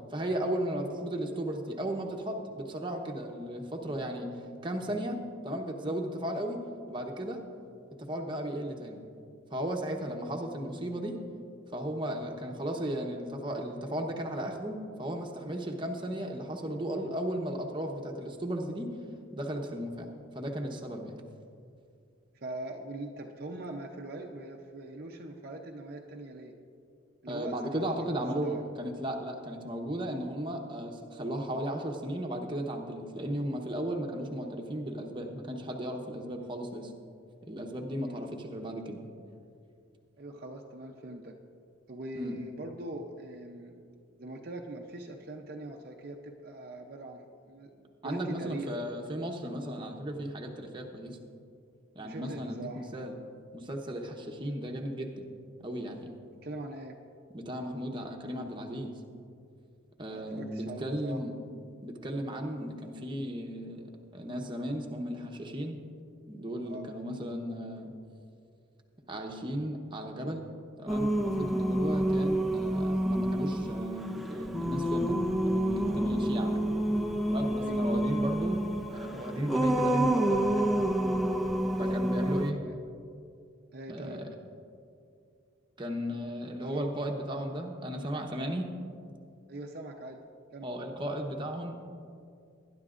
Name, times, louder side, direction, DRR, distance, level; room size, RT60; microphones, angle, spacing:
voice 1, 0.1-4.3 4.6-6.6 6.9-7.4 8.0-9.0 9.5-11.2 11.7-18.9 19.3-20.1 20.3-21.2 27.3-36.9 37.4-39.0 42.1-42.4 48.0-51.2 51.9-53.2 53.5-55.2 55.6-56.1 57.3-59.0 60.0-61.3 61.8-65.8 66.3-67.9 69.1-70.5 70.8-76.6 77.3-78.6 78.9-80.7 81.8-82.6 83.9-84.3 85.8-88.7 90.6-91.8, right 1 dB, 25° right, 1 dB, 0.9 m, -35 dB
voice 2, 22.4-26.5 27.2-28.1 28.4-28.7 38.0-38.2 40.2-41.4 41.9-43.7 44.2-48.7 52.0-52.9 56.4-57.0 60.1-61.2 66.6-66.9 71.3-71.6 77.6-77.9 82.1-82.8 83.7-84.2 86.6-86.9 89.5-90.2 90.5-90.7, right 2 dB, 45° right, 1 dB, 0.6 m, -42 dB
Singing, 70.9-82.5, right 1 dB, ahead, 0.4 m, -28 dB
20.0 x 11.0 x 2.5 m, 2.4 s
head